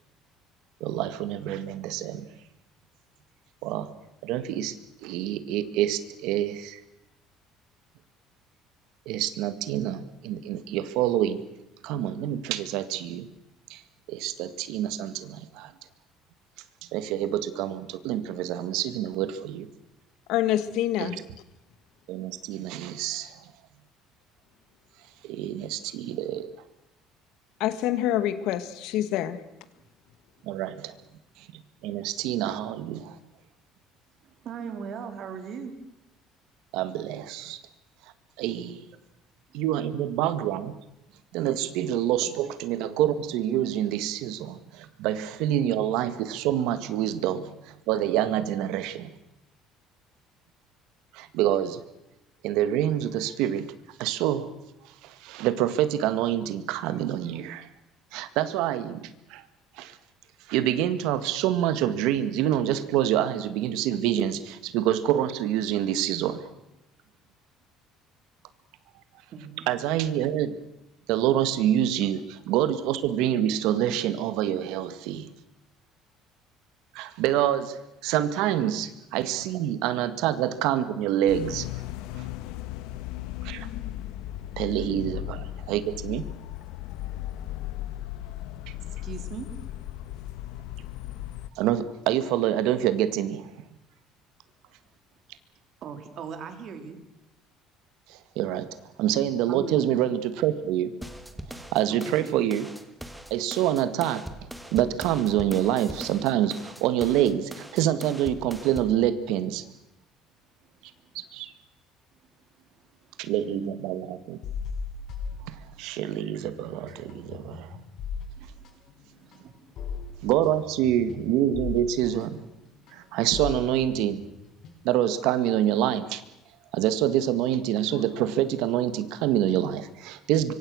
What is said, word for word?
Your life will never remain the same. Well, I don't think it's it's it's, it's Nadina in, in you're following. Come on, let me prophesy to you. It's Latina, something like that. So if you're able to come on talk, let me prophesy. I'm receiving a word for you. Ernestina. Ernestina is Ernestina. I sent her a request. She's there. All right. Ernestina, how are you? I'm well. How are you? I'm blessed. Hey, you are in the background. Then the Spirit of the Lord spoke to me that God wants to use you in this season by filling your life with so much wisdom for the younger generation. Because in the realms of the Spirit, I saw the prophetic anointing coming on you. That's why you begin to have so much of dreams. Even when you just close your eyes, you begin to see visions. It's because God wants to use you in this season. As I heard, the Lord wants to use you. God is also bringing restoration over your healthy. Because sometimes I see an attack that comes from your legs. Are you getting me? Excuse me? I don't, are you following? I don't know if you're getting me. Oh, oh, I hear you. You're right. I'm saying the Lord tells me right now to pray for you. As we pray for you, I saw an attack that comes on your life, sometimes on your legs. Sometimes when you complain of leg pains. God wants to use in this season. I saw an anointing that was coming on your life. As I saw this anointing, I saw the prophetic anointing coming on your life. This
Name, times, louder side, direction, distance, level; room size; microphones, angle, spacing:
voice 1, 0.8-2.3 3.6-3.9 4.2-4.7 5.0-6.8 9.0-11.4 11.8-13.3 13.7-13.8 14.1-15.7 16.9-19.7 21.0-21.1 22.1-23.3 25.2-26.5 30.4-30.9 31.4-33.2 36.7-37.6 38.4-38.8 39.5-40.7 41.3-49.1 51.1-51.8 52.4-53.7 54.0-54.5 55.0-57.7 58.1-59.4 59.8-60.0 60.5-66.5 69.7-70.5 71.1-75.3 76.9-81.7 82.2-82.3 83.4-83.7 84.6-85.2 85.7-86.3 91.6-93.5 98.1-100.9 101.5-102.7 103.3-104.2 104.7-109.6 111.1-111.5 113.2-114.4 115.5-117.7 120.2-122.4 122.9-124.3 124.8-126.2 126.7-130.5, right 11 dB, 70° right, 1.8 m, -26 dB
voice 2, 20.3-21.2 27.6-29.4, left 12 dB, 65° left, 1.8 m, -26 dB
voice 3, 34.2-35.7 66.5-66.6 69.3-69.8 79.9-80.0 84.9-85.3 89.0-89.5 95.8-97.0 99.5-100.0 101.9-102.3 112.7-114.0 118.4-118.8 119.1-120.3, right 6 dB, 40° right, 3.7 m, -40 dB
sound 1, 81.3-91.5, left 14 dB, 85° left, 1.4 m, -36 dB
sound 2, 101.0-109.0, right 1 dB, 5° right, 1.7 m, -41 dB
sound 3, 114.4-116.1 116.4-125.1, left 5 dB, 45° left, 7.8 m, -38 dB
25.0 x 24.0 x 6.4 m
cardioid pair, 175°, 0 cm